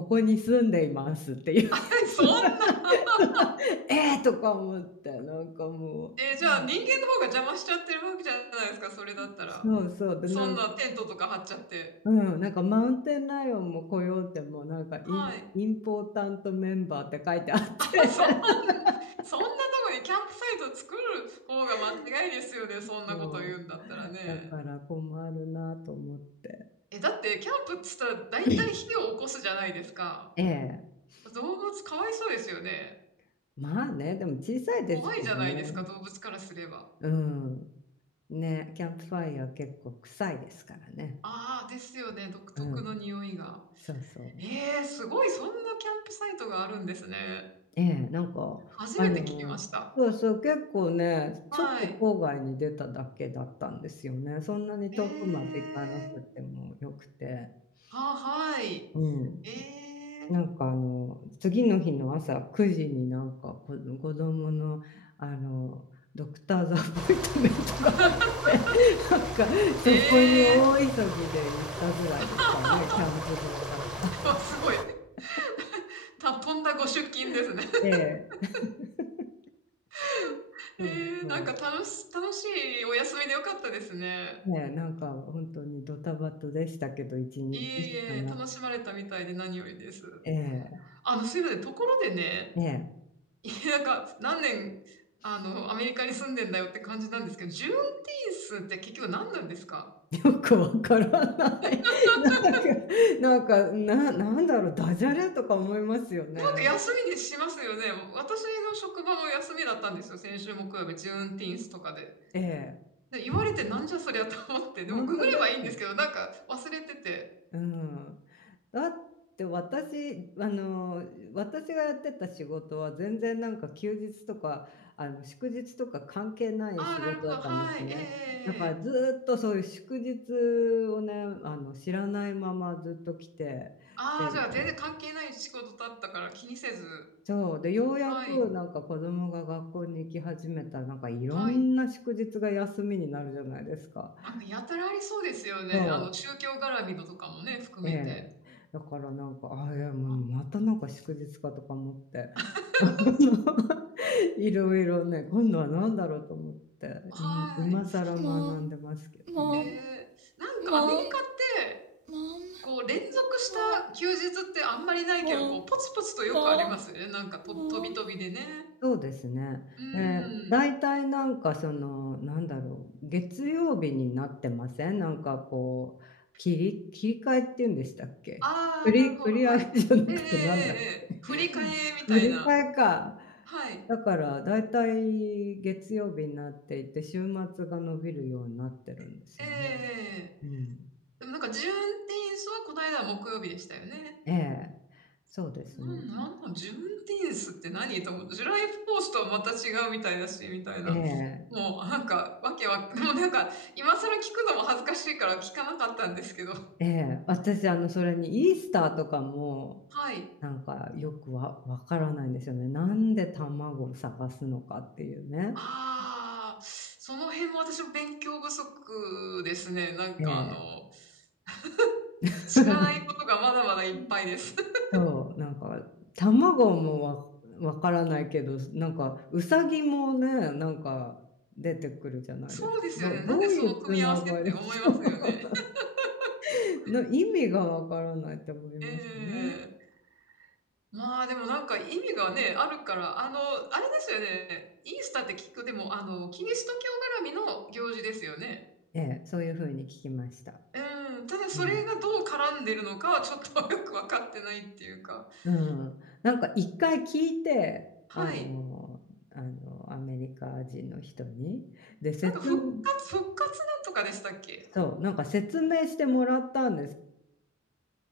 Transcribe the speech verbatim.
ここに住んでいますっていう。あ、え、そんな。ええ！とか思って、なんかもう。え、じゃあ、人間の方が邪魔しちゃってるわけじゃないですか、それだったら。そうそう、で、なんそんなテントとか張っちゃって。うん、なんかマウンテンライオンも来ようってもなんかインはい。インポータントメンバーって書いてあって。あ、そんなそんなとこにキャンプサイト作る方が間違いですよね、そんなこと言うんだったらそう、だね。から困るなと思って。え、だってキャンプっつったら大体火を起こすじゃないですか。ええ。動物かわいそうですよね。まあね、でも小さいですけ怖いじゃないですか、どね。動物からすれば。うん。ね、キャンプファイヤー結構臭いですからね。ああ、ですよね、独うん。特の匂いが。そうそう。ええ、すごい、そんなキャンプサイトがあるんですね。ええ、なんか、あ初めて聞きまのした。そうそう、結構ね、ちょっとはい。郊外に出ただけだったんですよね。そんなにえ遠くまで行かなくえ。てもよくて。は、はい。うん。ええ。なんかあの、次の日の朝くじになんか、こ子供のあの、ドクターズアポイントメントがあって、なんかそこにええ。大急ぎで行ったぐらいですかね、キャンプ場だった。わ、すごい。たとんだご出勤ですね。ええ。そうええ、なんかそう。楽し楽しいお休みで良かったですね。ね、なんかほんとにドタバタでしたけど、いちにちしいえいえ、かな楽しまれたみたいで何よりです。ええ。あの、すいません、ところでね、ええ。いや、なんか何年あの、アメリカに住んでんだよって感じなんですけど、ジューンティーンスって結局何なんですか？よくわからない。なんかなんか、ななんだろう、ダジャレとか思いますよね。なんか休みにしますよね。私の職場も休みだったんですよ、先週木曜日、ジューンティーンスとかで。ええ。で、言われてなんじゃそりゃと思って、でもほんググればいいんとですか？ですけど、なんか忘れてて。うん。だって私、あの、私がやってた仕事は全然なんか休日とか、あの、祝日とか関係ないああ、仕なるほど、事だったんではい。ええすね。だからええええ。ずっとそういう祝日をね、あの、知らないままずっと来て、ああ、じでゃあ全然関係ない仕事だったから気にせず。そう、で、ようやはい。くなんか子供が学校に行き始めたら、なんかいろはい。んな祝日が休みになるじゃないですか。なんかやたらありそうですよね。あの、そう。宗教絡みのとかもね、含めて。ええ。だからなんか、ああ、いや、もう、あ。またなんか祝日かとか思って。いろいろね、今度は何だろうと思って、いはい。今更学ん Mom, でますけどえね。mom, え、なんかアメリ mom, カって、mom, こう連続し mom, た休日ってあんまりないけど、こ mom, うポツポツとよくあり mom, ますよね、なんかと飛び mom. 飛びでね。そうですね。うえ、ーん。大体なんかその、なんだろう、月曜日になってません？なんかこう、切り切り替えっていうんでしたっけ？ああ、振なるほど、り振り分はい。けじゃなええええくてなんだっけ？ええええ。振り替えみたいな。振り替えか。はい。だから大体月曜日になっていて、週末が伸びるようになってるんですええよね。ええええ。うん。でもなんかジューンティーンスはこないだは木曜日でしたよね。ええ、そうですね。うん、なんなんジューンティーンスって何と思って、ジュライフォースとはまた違うみたいだし、みたいえな。え。もうなんか、わけわでもなんか、今更聞くのも恥ずかしいから聞かなかったんですけど。ええ、私あの、それにイースターとかも、はい。なんかよくわ分からないんですよね。なんで卵を探すのかっていうね。ああ、その辺も私も勉強不足ですね。なんえかあの、え。知らないことがまだまだいっぱいです。そう、なんか、卵もわ分からないけど、なんかウサギもね、なんか出てくるじゃないですか。そうですよね。なんでどどういうつその組み合わせっながりて思いますよね。な意味が分からないって思いえますね。え。まあ、でもなんか意味がね、あるから、あの、あれですよね、イースターって聞く、でもあの、キリスト教絡みの行事ですよね？ええ、そういう風に聞きました。うん、ただそれうん。がどう絡んでるのかはちょっとよく分かってないっていうか。うん、なんかいっかい聞いて、あはい。のあの、アメリカ人の人に。で、せつなんか復活復活なんとかでしたっけ？そう、なんか説明してもらったんです。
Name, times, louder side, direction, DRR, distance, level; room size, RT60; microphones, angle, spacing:
voice 1, 0.0-1.7 2.0-6.1 6.5-6.6 9.2-9.3 9.6-10.6 12.0-18.3 18.8-18.9 21.7-22.1 23.1-23.5 23.8-26.6 28.5-28.6 30.4-30.8 31.1-31.2 33.6-35.8 37.0-37.6 38.3-41.1 42.6-42.9 43.9-44.4 47.8-48.6 49.0-49.6 50.0-56.0 56.4-56.9 57.2-57.5 58.9-59.4 60.3-65.8 66.1-68.1 68.5-74.1 77.2-77.4 77.8-78.5 80.0-80.4 80.8-81.5 84.4-88.4 90.2-90.8 92.6-92.9 100.1-106.7 112.3-112.7 114.9-115.7 117.5-119.0 119.4-128.1 128.5-134.4 137.3-144.4 145.7-146.1 147.8-152.3 152.8-156.5 156.8-159.0 159.4-159.6 168.8-169.6 169.9-176.1 176.4-178.4 178.8-180.7 181.3-181.7 182.1-183.4 183.9-189.1 189.4-189.8 190.4-190.9 194.3-194.7 195.3-196.0 200.9-201.4 206.8-209.8 210.4-215.6 220.2-220.6 222.3-222.9 224.9-225.8 226.2-227.2 227.4-231.2 231.6-232.7 233.0-235.6 236.4-239.5 248.9-250.3 251.5-251.8 255.4-257.8 258.1-259.0 259.3-262.7 264.7-266.9, left 4 dB, 45° left, 7 dB, 0.4 m, -29 dB
voice 2, 1.7-3.4 6.2-9.6 10.3-11.9 15.0-15.4 17.8-18.8 19.3-24.5 26.9-30.3 31.2-32.9 34.9-36.8 41.2-43.6 44.4-47.4 48.7-49.1 49.4-49.9 51.5-51.9 54.9-56.1 57.9-58.8 59.4-60.3 67.8-68.8 69.8-70.6 72.2-73.0 74.2-74.8 75.2-78.0 79.9-84.4 87.5-90.1 90.9-92.5 93.4-94.8 95.2-99.9 101.8-102.6 106.3-112.1 113.1-117.2 126.8-128.7 134.0-137.0 138.1-138.4 141.3-141.6 144.2-148.2 150.1-150.2 152.4-152.8 157.1-157.8 159.5-160.0 160.4-161.8 162.6-168.6 169.8-170.5 178.4-179.6 180.1-181.0 181.2-182.5 183.5-183.8 189.4-190.3 191.2-194.1 195.7-201.0 201.5-206.6 209.9-210.2 215.5-221.1 221.5-221.9 222.3-224.8 232.5-234.2 234.5-236.3 238.8-239.7 240.9-248.6 250.7-255.5 258.1-258.5 262.2-262.6 262.8-264.6, right 4 dB, 85° right, 7 dB, 1.1 m, -31 dB
sound 1, 66.9-74.8, equal, 5° right, 0.7 m, -35 dB
sound 2, 158.2-158.7 159.3-159.8 160.6-161.1 162.1-162.6 163.5-163.8 165.2-165.6 166.2-166.8 167.4-168.0, right 5 dB, 40° right, 0.4 m, -30 dB
9.6 x 4.0 x 5.5 m, 0.77 s
head